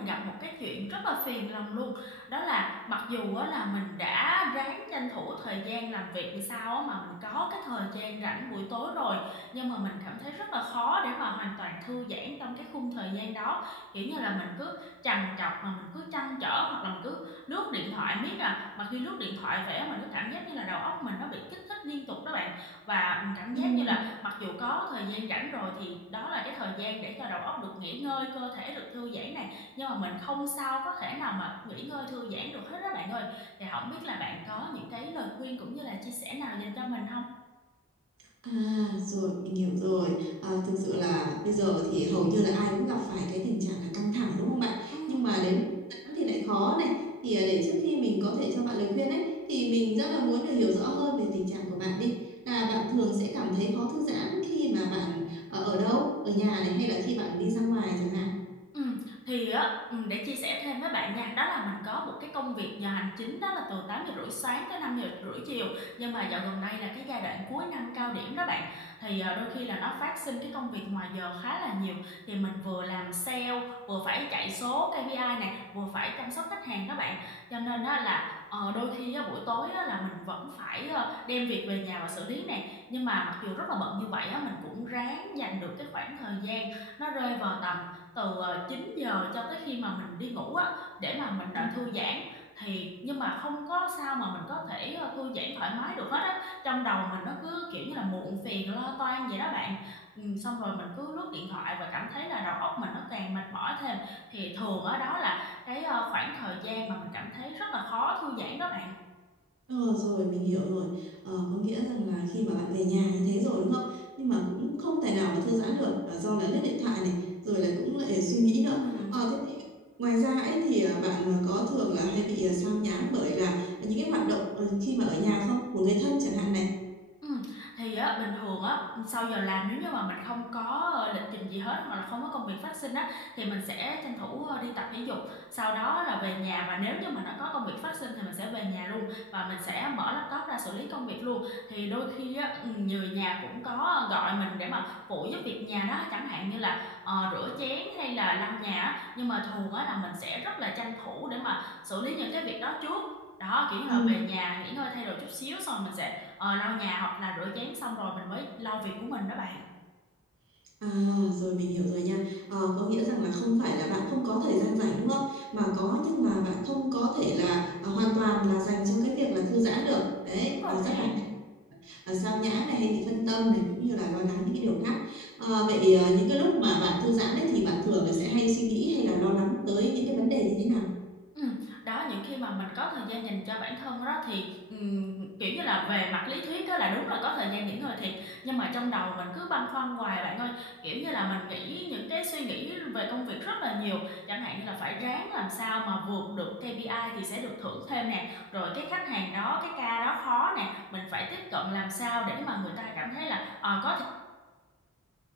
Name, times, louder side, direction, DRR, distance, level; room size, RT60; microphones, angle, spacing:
voice 1, 0.0-37.3 44.9-45.3 58.7-87.8 88.2-108.9 118.8-119.2 127.2-153.0 153.4-159.6 170.5-171.1 181.4-204.0, left 1 dB, 20° left, -1 dB, 0.4 m, -34 dB
voice 2, 23.5-23.9 38.4-45.6 46.0-47.0 47.2-52.2 52.4-58.4 91.5-91.6 109.7-118.8 119.1-119.6 120.0-126.7 153.9-154.1 160.8-171.2 171.9-180.9, equal, 65° right, 0 dB, 0.6 m, -28 dB
3.4 x 2.6 x 2.9 m, 1.3 s
head